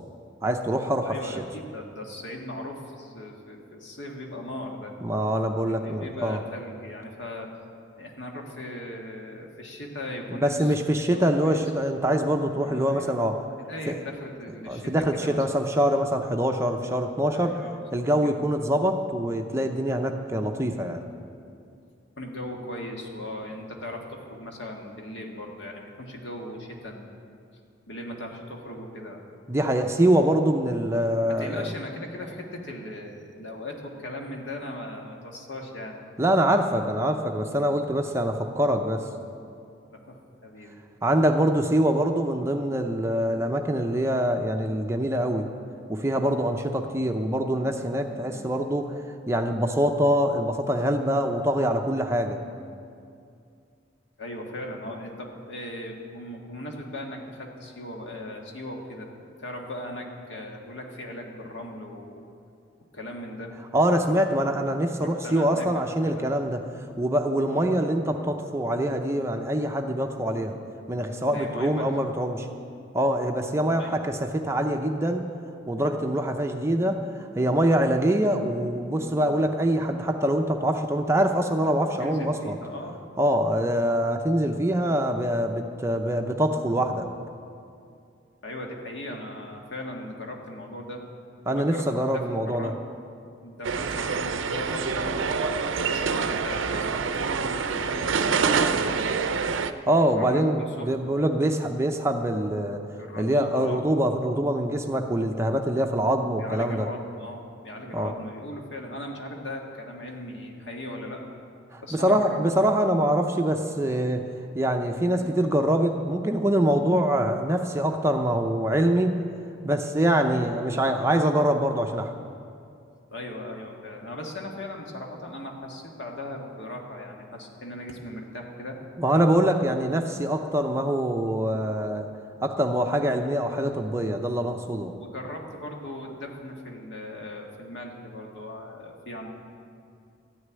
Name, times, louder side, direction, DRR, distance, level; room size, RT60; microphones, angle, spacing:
voice 1, 0.4-1.4 5.0-6.4 10.3-13.4 13.9-14.0 14.7-17.5 17.9-21.0 29.5-31.7 36.2-39.0 41.0-45.5 45.9-52.4 63.7-66.6 67.0-70.6 70.9-72.5 72.9-75.2 75.7-82.6 83.2-87.1 91.5-92.7 99.9-102.8 103.2-106.9 107.9-108.1 111.7-114.2 114.5-119.1 119.6-122.1 129.0-132.1 132.4-134.9, right 1 dB, 15° right, 4 dB, 0.6 m, -24 dB
voice 2, 1.1-4.9 5.6-7.5 8.0-11.6 12.6-13.1 13.7-15.4 17.3-17.8 18.2-18.3 22.2-27.1 27.9-29.2 31.4-36.0 39.9-40.7 48.1-48.5 54.2-62.2 62.9-63.5 64.1-64.2 65.0-66.3 67.5-67.7 71.3-72.0 73.8-74.2 82.0-83.0 88.4-91.0 91.5-91.9 92.1-92.8 93.4-95.4 95.8-99.3 100.2-100.5 100.8-101.1 102.9-103.8 106.4-111.2 111.8-112.4 123.1-128.8 135.0-139.3, left 1 dB, 65° left, 1 dB, 1.7 m, -38 dB
sound 1, 93.6-99.7, right 5 dB, 85° right, 0.6 m, -26 dB
13.5 x 6.5 x 9.5 m, 2.4 s
head